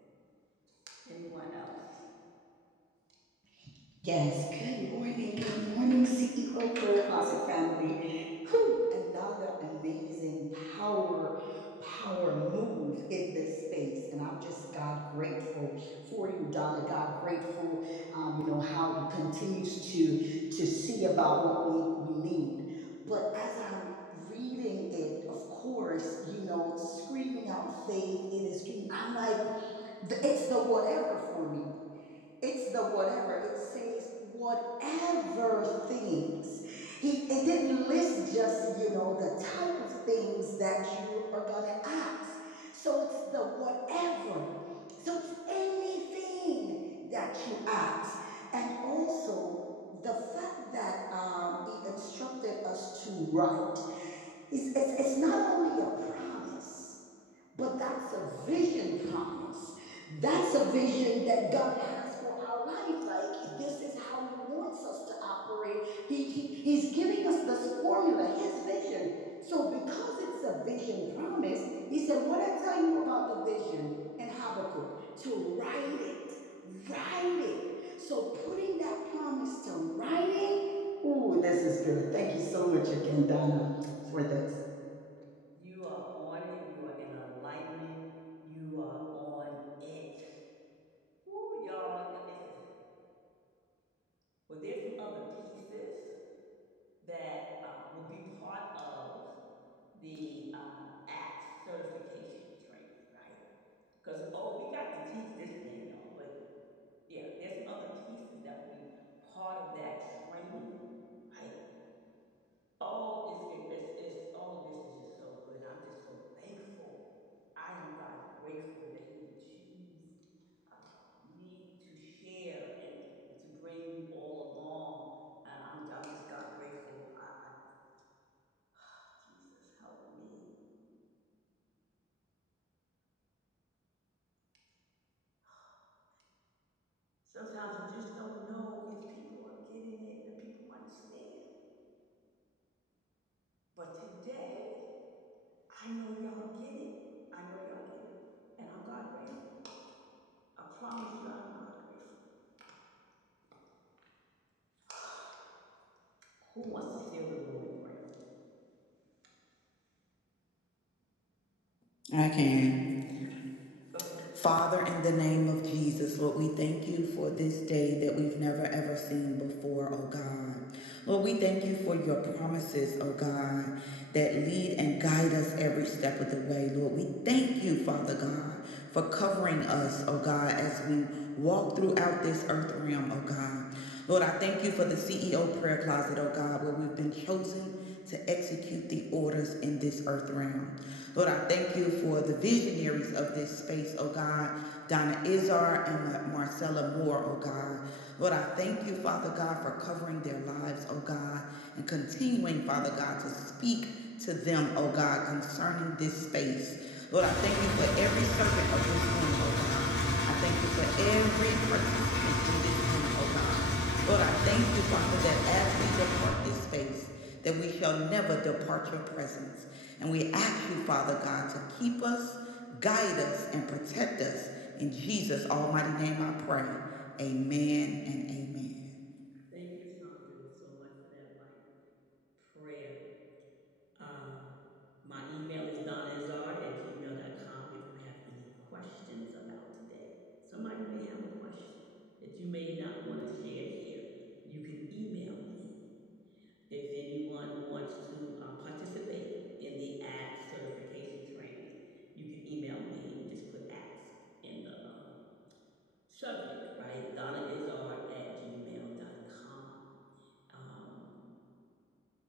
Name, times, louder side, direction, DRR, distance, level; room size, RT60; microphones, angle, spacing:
voice 1, 1.0-2.1 85.6-88.0 88.4-90.4 91.3-92.7 94.5-96.1 97.0-99.3 99.9-102.4 102.7-103.4 104.0-106.3 107.1-108.8 109.2-110.8 111.3-111.5 112.8-116.9 117.6-120.0 120.7-121.0 121.2-123.0 123.3-125.1 125.4-127.5 128.7-129.4 129.7-130.4 135.4-135.8 137.3-141.4 143.8-144.7 145.7-146.9 147.3-148.1 148.6-149.7 150.6-152.1 152.6-152.7 154.9-155.4 156.4-158.0 163.1-163.3 163.9-164.2 229.5-231.6 232.4-233.0 234.0-234.6 235.0-240.1 240.5-241.9 242.2-244.0 244.4-245.8 246.7-249.3 249.6-251.7 252.2-253.9 254.4-255.2 256.1-259.8 260.5-261.2, right 1 dB, 85° right, -3 dB, 1.8 m, -45 dB
voice 2, 4.0-31.8 32.4-44.5 45.0-49.6 49.9-53.6 53.9-56.9 57.5-69.1 69.4-71.6 71.9-73.9 74.2-74.9 75.2-76.1 76.6-80.6 81.0-83.7 84.0-84.4, right 1 dB, 45° right, -2 dB, 0.7 m, -33 dB
voice 3, 162.1-162.8 164.4-203.8 204.2-226.8 227.2-228.7, left 1 dB, 30° left, 4 dB, 0.5 m, -32 dB
Engine, 207.2-216.3, left 1 dB, 85° left, 1.1 m, -31 dB
11.0 x 7.9 x 3.0 m, 2.5 s
head